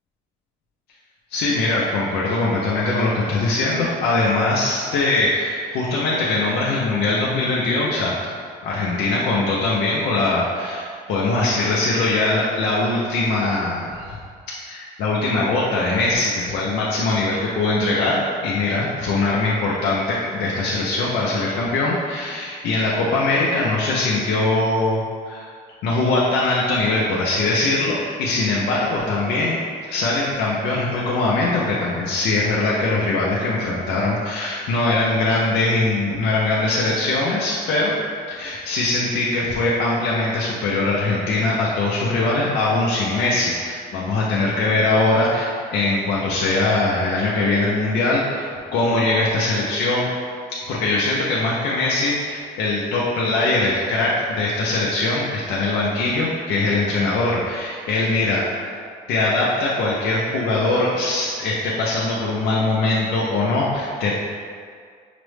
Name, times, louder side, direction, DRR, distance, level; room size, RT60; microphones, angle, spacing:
voice 1, 1.3-8.1 8.6-14.2 14.6-25.5 25.8-29.6 29.9-38.0 38.3-48.5 48.7-50.1 50.7-58.8 59.1-64.2, left 2 dB, 80° left, -5 dB, 0.6 m, -21 dB
5.8 x 2.0 x 3.2 m, 2.1 s
cardioid pair, 110°, 17 cm